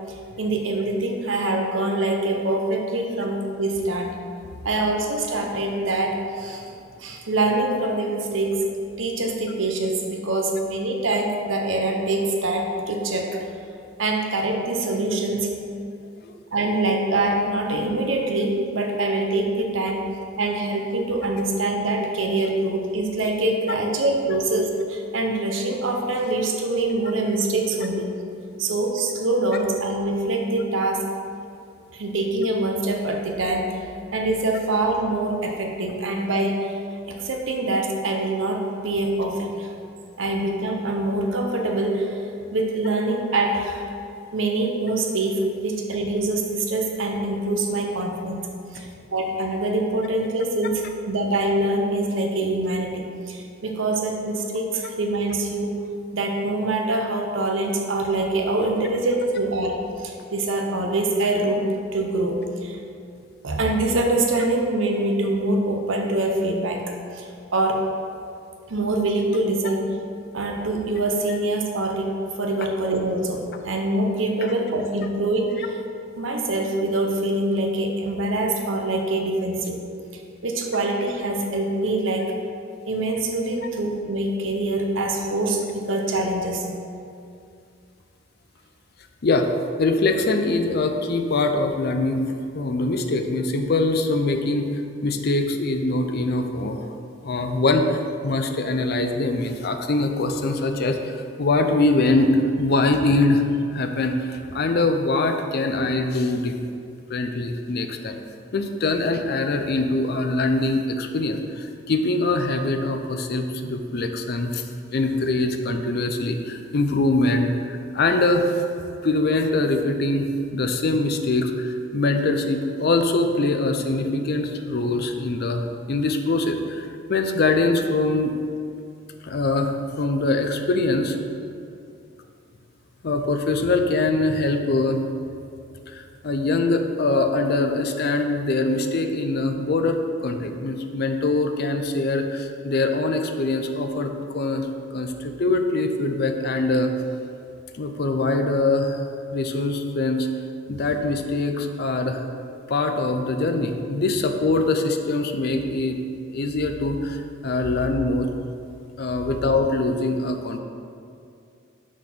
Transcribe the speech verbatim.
In the everything I have gone like a perfectly from the start. I also started that learning from the mistakes teaches the patience because many times the error takes time to check and correct the solutions and like that not immediately but I will take the time and help you to understand that career growth is like a gradual process and rushing often leads to make more mistakes only. So slow down and reflect the task and taking a one step at the time and is a far more effective and by accepting that I will not be a perfect I become a more comfortable with learning at many more space which reduces the stress and improves my confidence. But another important lesson that I learn is like a humanity because of mistakes reminds you that no matter how talents or like a, how intelligent you are, these are always a room to grow. And this understanding made me to more open to a feedback or more willing to listen uh, to your seniors or in- for your colleagues also and more capable of improving myself without feeling like a embarrassed or like a defensive which quality has helped me like immensely through my career as forced bigger challenges. Yeah, reflection is a key part of learning from the mistake. Means simple so making mistakes is not enough. Uh, one must analyze them. Means asking a question such as what we went, why did happen, and uh, what can I do differently next time. Means turn an error into a learning experience. Keeping a habit of self-reflection encourage continuously improvement and uh, prevent uh, repeating the same mistakes. Mentorship also play a significant role in the in this process. Means guidance from uh, from the experience, a professional can help uh, a young uh, understand their mistake in a broader context. Means mentor can share their own experience, offer con- constructively feedback, and uh, provide uh, reassurance that mistakes are part of the journey. This support the systems make it easier to uh, learn more uh, without losing a confidence.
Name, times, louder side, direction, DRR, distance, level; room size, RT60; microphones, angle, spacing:
voice 1, 0.4-4.1 4.6-6.7 7.0-8.6 9.0-13.4 14.0-15.5 16.5-20.1 20.4-28.1 28.6-31.0 31.9-33.8 34.1-36.8 37.1-39.7 40.2-42.2 42.5-43.9 44.3-55.7 56.1-62.8 63.4-67.9 68.7-69.9 70.3-75.8 76.2-79.8 80.4-82.3 82.9-86.6 150.7-150.8, right 2 dB, 75° right, 2 dB, 0.9 m, -24 dB
voice 2, 89.8-92.3 92.5-96.8 97.2-103.5 103.7-106.5 107.1-108.2 108.5-114.7 114.9-118.5 119.0-128.4 129.2-131.2 133.0-135.0 135.9-144.7 144.9-146.9 147.7-149.0 149.3-150.3 150.7-152.2 152.7-156.0 156.3-158.3 159.0-160.6, left 2 dB, 55° left, 6 dB, 0.5 m, -23 dB
6.1 x 4.2 x 5.9 m, 2.4 s
head